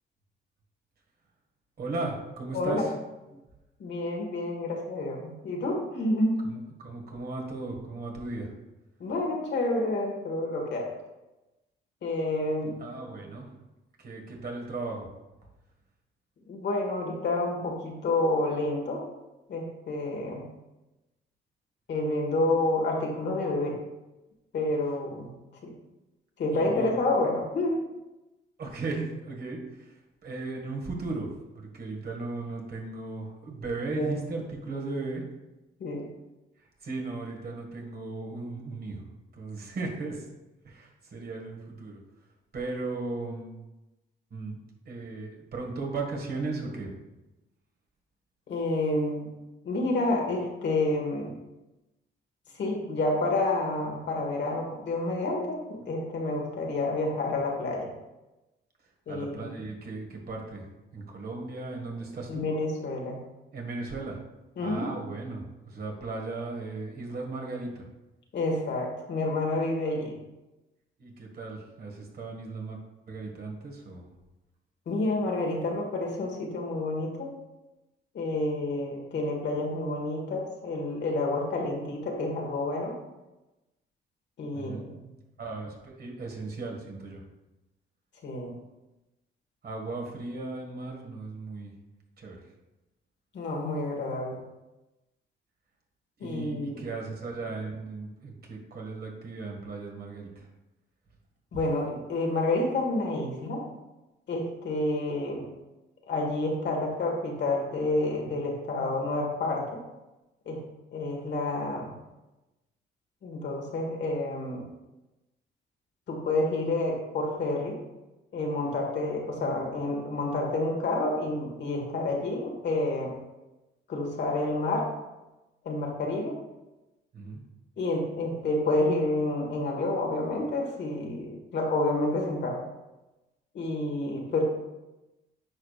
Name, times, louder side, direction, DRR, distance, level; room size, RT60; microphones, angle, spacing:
voice 1, 1.8-2.9 6.4-8.5 12.8-13.5 14.0-15.1 26.5-27.0 28.6-35.2 36.6-40.3 40.6-42.0 42.5-43.6 44.3-44.6 44.8-46.9 59.1-60.7 60.9-62.5 63.5-64.2 64.6-67.9 71.0-72.8 73.1-74.1 84.5-84.8 85.4-87.2 89.6-91.7 92.2-92.5 96.2-100.5 127.1-127.4, right 3 dB, 50° right, 1 dB, 1.7 m, -36 dB
voice 2, 2.5-2.9 3.3-3.4 3.8-6.4 9.0-10.9 12.0-12.8 16.5-19.0 19.5-20.5 21.9-23.8 24.5-25.3 25.6-25.8 26.4-27.9 33.9-34.1 35.8-36.1 48.5-49.3 49.6-51.3 52.6-57.9 59.1-59.5 62.3-63.2 64.6-64.9 68.3-70.2 74.9-77.4 78.1-83.0 84.4-85.1 88.2-88.5 93.3-94.4 96.2-96.8 101.5-103.7 104.3-105.5 106.1-109.8 110.5-110.6 110.9-111.9 113.2-114.7 116.1-117.8 118.3-123.2 123.9-124.9 125.6-126.4 127.8-132.6 133.5-134.4, left 2 dB, 60° left, 0 dB, 1.7 m, -29 dB
9.7 x 4.9 x 2.5 m, 1.0 s
cardioid pair, 90°, 20 cm